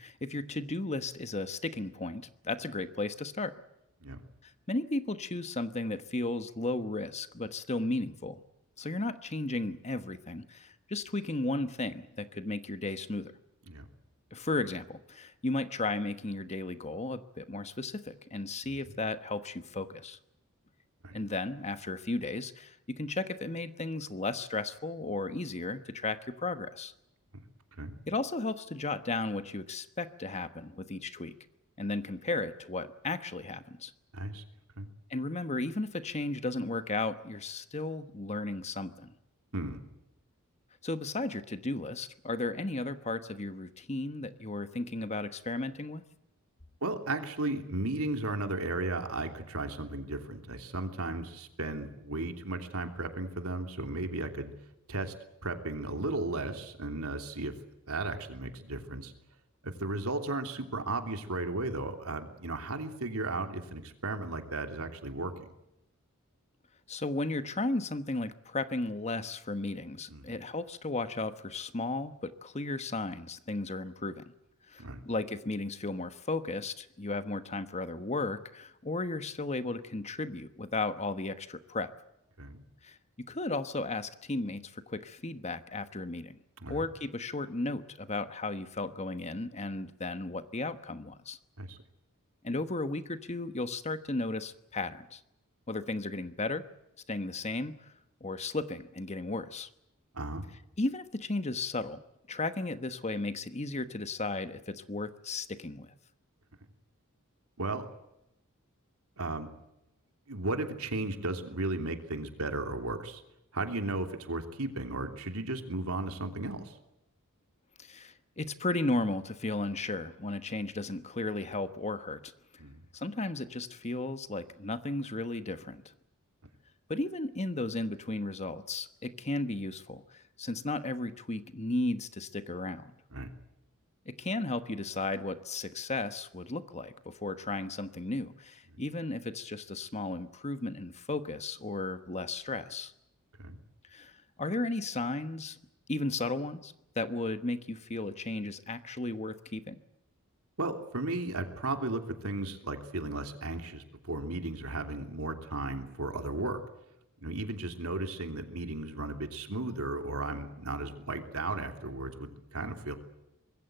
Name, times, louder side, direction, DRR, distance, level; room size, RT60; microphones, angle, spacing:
voice 1, 0.0-3.6 4.4-8.4 8.8-13.3 14.3-20.2 21.1-26.9 28.1-31.3 31.8-33.9 35.1-39.1 40.8-46.0 66.9-74.2 74.7-81.9 82.8-86.4 86.7-91.4 92.4-95.2 95.7-96.6 97.1-97.9 98.2-99.7 100.8-102.0 102.3-105.9 117.8-122.3 122.9-125.8 126.9-132.9 134.1-142.9 143.9-145.6 145.9-149.8, left 2 dB, 30° left, 11 dB, 1.2 m, -35 dB
voice 2, 34.1-34.4 34.8-34.9 39.5-39.8 46.8-54.5 54.9-55.1 55.4-57.5 57.9-59.1 59.6-65.5 70.1-70.3 74.8-75.0 82.4-82.6 86.6-86.9 91.6-91.8 100.1-100.5 107.6-107.9 109.2-109.5 110.3-113.2 113.5-116.8 122.6-122.8 133.1-133.3 143.4-143.6 150.6-156.6 157.2-163.0, right 2 dB, 75° right, 6 dB, 3.1 m, -35 dB
25.0 x 21.5 x 8.0 m, 0.87 s
head